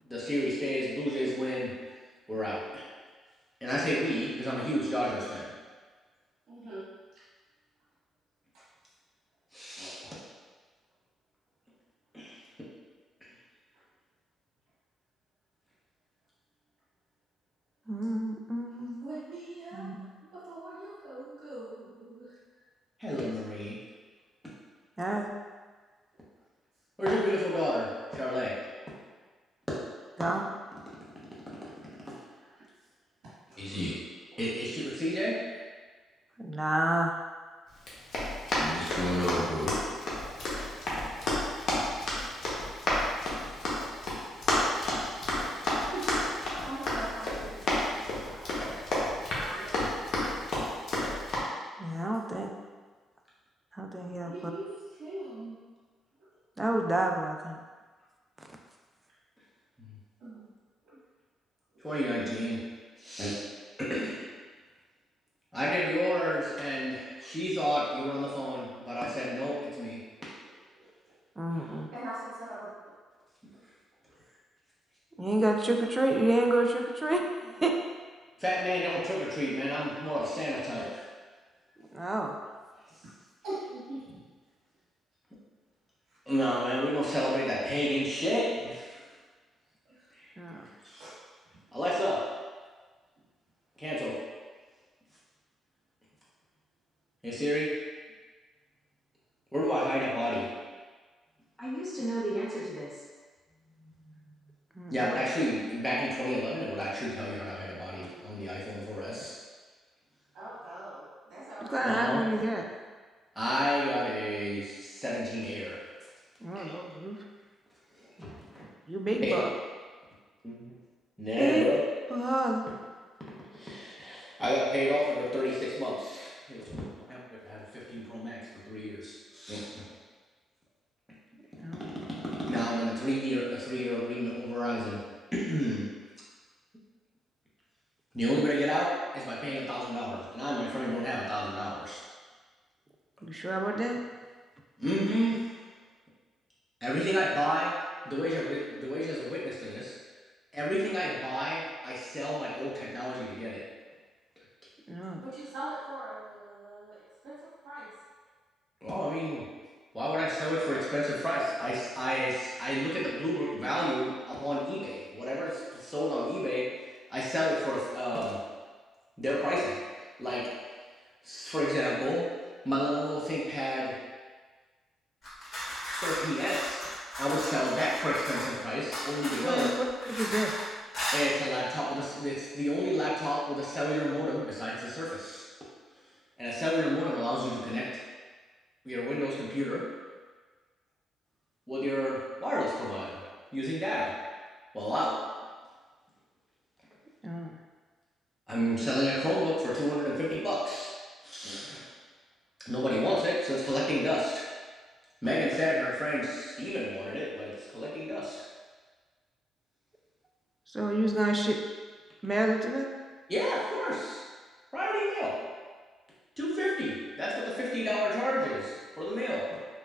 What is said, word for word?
the series stays, Blue Jays win, we're out. And I say we because I'm a huge Dodgers fan. Mm-hmm. Mm-mm. Wake me up before you go, go. Hello, Marie. Hi. Where's your beautiful daughter, Charlotte? Gone. Is she? Is, is she with C J? Nah. I'm just going over. I think he had a put. That was Dabo, I think. twenty nineteen. I did yours, and she thought you were on the phone, but I said, nope, it's me. Mm-hmm. And I said, so. You ain't got trick or treat? You ain't go trick or treat? Fat man don't trick or treat, man. I'm more of a Santa type. Oh. No, man, we don't celebrate that pagan shit. No. Alexa, cancel. Hey Siri, where do I hide a body? I used to know the answer to this. Yeah, but actually, back in twenty eleven, it would actually tell you how to hide a body on the iPhone four S. Oh, oh. That's how. What kind of iPhone did you get? I got a seventeen Air. Oh, you, you big buck. Never. Uh-huh. I got paid off for thirty-six months. It was, I had a fifteen Pro Max for three years. Mm-hmm. Now I'm in a three-year, a three-year agreement with Verizon. The only way to get out is by paying a thousand dollars, and I, my friend, don't have a thousand dollars. You sure about that? Mm-hmm. Everything I buy, the way the way as a witness to this, everything I buy, I sell my old technology to get it. Yeah. But you sell it for an expensive price. Well, I mean, why would I sell it for an expensive price? I, I, I look at the Blue Book value upon eBay. Whatever's sold on eBay, I sell it for uh, their pricing. Like, for example, my Lenovo ThinkPad thirteen S, I would sell that for expensive price only because what is this? It's a laptop with a, it's the only laptop with a cellular modem besides the Surface. And a cellular modem allows you to connect your Windows computer with your wireless provider using data. Voila. Mm. I'm selling a Chromebook for two hundred fifty bucks. Nobody wants it, so it's collecting dust. Megan said her friend Steven wanted it, but it's collecting dust. So you was gonna ship mail it to them? Yeah, of course. Private email. two hundred fifty dollars. That's what the fifty dollars charge is for the mail.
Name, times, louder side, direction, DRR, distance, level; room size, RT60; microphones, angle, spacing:
voice 1, 0.0-1.7 2.3-2.8 3.6-5.5 9.5-10.2 12.1-12.4 23.0-23.8 27.0-28.6 33.6-34.0 34.4-35.4 38.6-40.1 59.8-60.0 61.8-62.6 63.0-63.4 63.8-64.3 65.5-70.3 71.5-71.6 78.4-81.0 86.3-89.1 90.1-90.3 90.8-91.0 91.7-92.2 93.8-94.1 97.2-97.7 99.5-100.5 101.6-102.9 104.9-109.4 111.8-112.2 113.4-115.8 116.5-116.8 118.2-118.6 119.2-119.4 120.4-120.8 121.2-121.8 123.5-126.8 127.1-128.4 128.7-129.8 132.4-135.0 135.3-135.8 138.1-142.0 144.8-145.5 146.8-147.7 148.0-149.9 150.5-153.6 158.8-159.4 159.9-166.7 167.1-168.4 169.2-169.8 170.2-170.5 171.2-172.2 172.6-174.0 176.0-176.8 177.2-179.7 181.1-185.4 186.4-188.0 188.8-189.8 191.7-193.3 193.5-194.1 194.7-195.2 198.5-200.9 201.2-201.9 202.7-204.5 205.2-208.4 213.3-214.2 214.7-215.4 216.4-219.5, equal, 5° left, -7 dB, 0.7 m, -31 dB
voice 2, 6.5-6.8 8.5-8.6 19.0-19.9 20.3-22.4 32.0-32.2 32.6-32.7 33.5-33.7 36.8-36.9 40.5-40.9 45.9-46.3 46.6-49.7 54.1-55.5 56.2-56.3 60.2-60.5 70.7-70.9 71.9-72.7 81.1-81.2 82.9-83.0 83.4-84.2 86.1-86.2 89.8-90.1 90.8-91.1 110.3-111.7 112.0-112.5 155.1-157.4 157.6-157.9, right 1 dB, 75° right, -11 dB, 1.0 m, -42 dB
voice 3, 17.9-19.2 19.7-20.1 25.0-25.3 30.2-30.5 36.4-37.1 51.8-52.5 53.7-54.3 56.6-57.6 71.4-71.9 75.2-77.7 81.9-82.4 90.4-90.6 104.8-105.2 111.7-112.6 116.4-117.2 118.9-119.5 121.4-121.7 122.1-122.6 131.6-131.9 143.2-144.0 154.9-155.2 179.4-179.7 180.1-180.5 197.2-197.6 210.7-211.6 212.2-212.9, right 1 dB, 20° right, 2 dB, 0.3 m, -29 dB
Run, 37.8-51.4, left 1 dB, 60° left, 0.7 m, -31 dB
sound 1, 175.2-178.6 178.9-180.6 180.9-181.2, equal, 45° left, 1.5 m, -35 dB
3.0 x 2.2 x 2.2 m, 1.4 s
cardioid pair, 90°, 0 cm